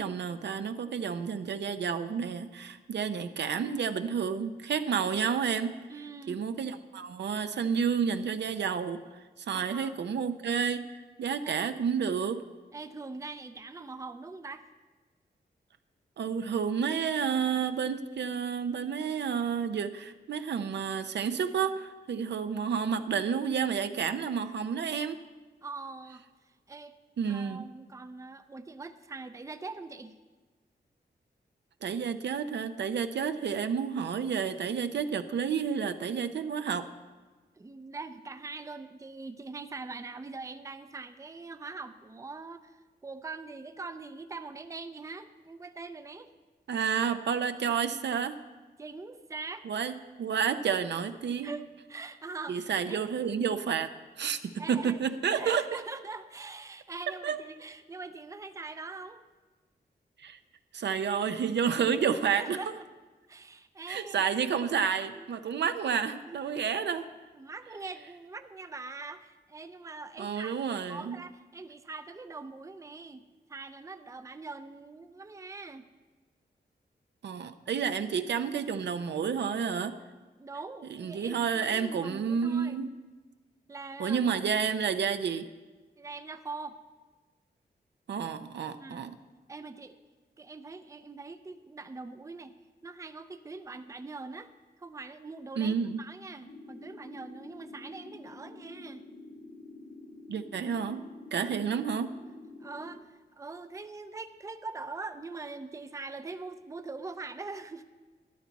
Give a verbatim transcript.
Dòng nào ta nó có cái dòng dành cho da dầu nè, da nhạy cảm, da bình thường, khác màu nhau em. Chị mua cái dòng màu xanh dương dành cho da dầu, xài thấy cũng ok, giá cả cũng được. Ê, thường da nhạy cảm là màu hồng đúng không ta? Ừ, thường mấy uh, bên uh, bên mấy uh, mấy thằng mà sản xuất á thì thường mà họ mặc định luôn, da mà nhạy cảm là màu hồng đó em. Ờ, ê, ừ. uh, còn uh, ủa chị có xài tẩy da chết không chị? Tẩy da chết hả? Tẩy da chết thì em muốn hỏi về tẩy da chết vật lý hay là tẩy da chết hóa học? Đang cả hai luôn. Chị chị hay xài loại nào? Bây giờ em đang xài cái hóa học của của con gì, cái con gì cái tem màu đen đen gì hả? Em quên tên rồi nè. À, Paula Choice hả? Chính xác. Quá quá trời nổi tiếng. À, chị xài vô thưởng vô phạt. À, à, nhưng mà chị nhưng mà chị có hay xài đó không? Xài rồi thì vô thưởng vô phạt đó. Xài chứ không xài mà cũng mắc mà, đâu có rẻ đâu. Mắc nghe mắc nha bà. Ê, nhưng mà em ờ, đúng rồi. Em bị xài tới cái đầu mũi nè, xài là nó đỡ bạn nhờn lắm nha. Ờ, ý là em chỉ chấm cái vùng đầu mũi thôi hả? Đúng. Chỉ thôi em cũng thôi. Là... Ủa nhưng mà da em là da gì? Da em da khô. Ờ ờ ờ. Em mà chị, em thấy em, em thấy cái đoạn đầu mũi này nó hay có cái tuyến bạn bạn nhờn á, không phải mụn đầu đen ừ. không nói nha, còn tuyến bạn nhờn nữa, nhưng mà xài đây em thấy đỡ nha. Vậy hả? Cải thiện lắm hả? Ờ, ừ, thấy thấy thấy có đỡ, nhưng mà chị xài là thấy vô, vô thưởng vô phạt đó.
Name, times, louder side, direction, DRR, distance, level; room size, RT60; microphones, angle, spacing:
voice 1, 0.0-5.8 6.3-9.0 9.4-10.9 11.2-12.4 16.2-25.2 27.2-27.7 31.8-36.9 46.7-48.4 49.6-51.6 52.5-53.9 54.2-55.6 57.1-57.4 60.2-60.4 60.7-62.6 63.9-67.1 70.2-71.2 77.2-80.0 80.9-82.9 84.0-85.5 88.1-89.2 95.6-96.0 100.3-102.1, right 7 dB, 80° right, 10 dB, 0.6 m, -30 dB
voice 2, 5.9-6.4 9.5-10.0 11.4-11.6 12.7-14.6 25.6-27.0 27.2-30.2 37.6-42.8 43.0-46.3 48.8-49.6 51.4-53.0 54.3-55.0 55.3-59.2 62.3-62.9 63.3-64.2 65.1-65.3 66.3-66.4 67.3-70.5 70.9-73.2 73.5-75.9 80.4-82.9 83.7-84.4 86.0-86.8 88.8-89.1 89.5-90.0 90.4-92.5 92.8-94.5 94.8-99.0 101.3-101.6 102.2-102.4 102.6-107.8, right 3 dB, 20° right, 10 dB, 0.5 m, -43 dB
sound 1, 96.4-103.0, left 2 dB, 90° left, 2.0 m, -48 dB
13.5 x 11.5 x 4.1 m, 1.3 s
wide cardioid pair, 135°, 18 cm